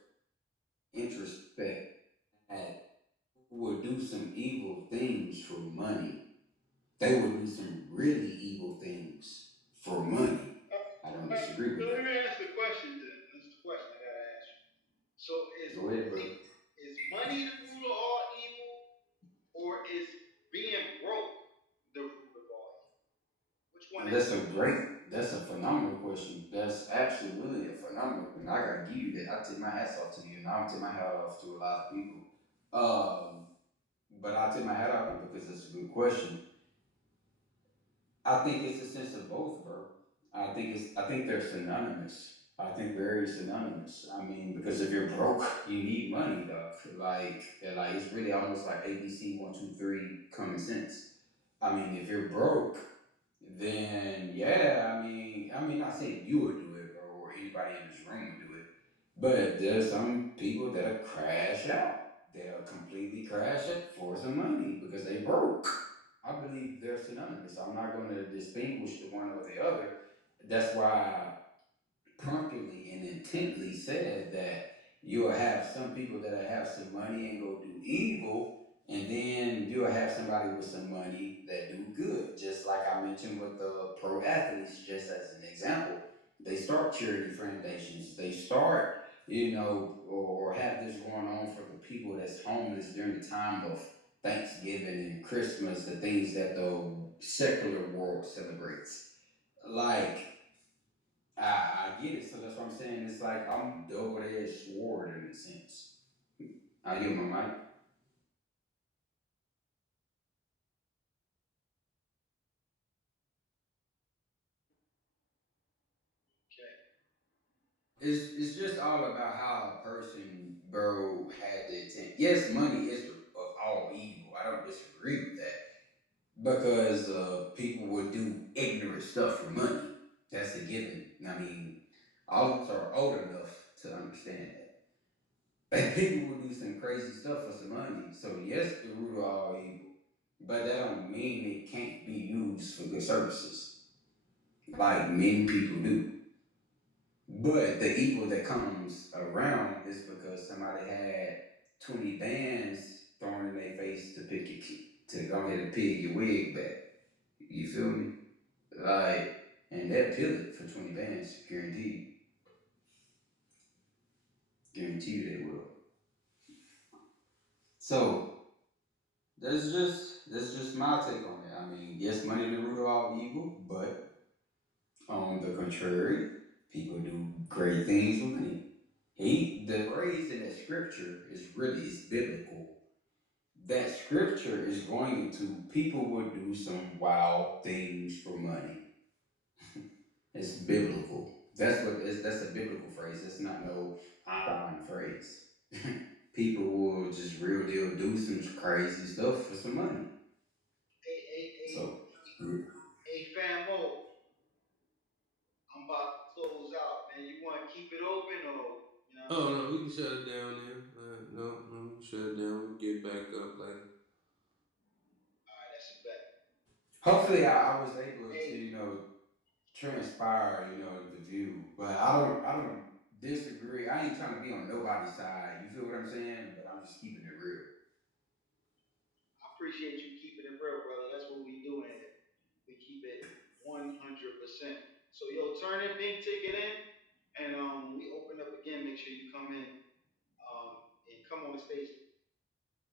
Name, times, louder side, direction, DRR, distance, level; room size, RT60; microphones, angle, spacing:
voice 1, 0.9-1.7 2.5-2.7 3.5-6.1 7.0-9.4 9.8-10.5 11.0-12.0 15.7-16.3 17.0-17.1 24.0-32.2 32.7-33.4 34.1-36.3 38.2-39.8 40.3-42.3 42.6-51.0 51.6-52.8 53.4-58.6 59.2-61.9 62.3-65.7 66.2-69.9 70.4-71.3 72.2-74.6 75.0-78.4 78.9-86.0 86.4-88.8 89.3-93.8 94.2-99.0 99.6-100.1 101.4-105.8 106.4-106.5 106.8-107.5 118.0-125.5 126.4-129.9 130.3-131.7 132.3-134.6 135.7-139.9 140.4-143.6 144.7-146.0 147.3-151.3 151.8-154.7 155.1-156.7 157.5-158.1 158.7-159.2 159.7-162.0 164.7-165.6 167.8-168.2 169.4-173.9 175.1-176.2 176.7-178.6 179.2-182.7 183.6-188.8 189.6-189.8 190.3-191.2 191.5-195.4 195.7-195.9 196.3-200.0 201.7-201.9 202.4-202.6 217.0-219.0 219.7-222.8 223.1-227.6, equal, 25° left, -12 dB, 1.4 m, -34 dB
voice 2, 11.8-14.5 15.2-15.8 16.8-18.8 19.5-20.1 20.5-21.2 21.9-22.7 23.9-24.2 116.6-116.7 201.0-201.8 202.2-202.3 203.1-204.0 205.7-206.1 206.4-208.7 209.1-209.6 215.5-216.2 218.3-218.6 229.6-232.1 232.7-233.2 233.6-234.7 235.1-236.7 237.3-239.7 240.4-240.8 241.1-241.9, left 1 dB, 50° left, 0 dB, 0.5 m, -40 dB
voice 3, 209.3-213.8, right 1 dB, 30° right, 0 dB, 0.4 m, -38 dB
3.2 x 2.4 x 2.4 m, 0.71 s
head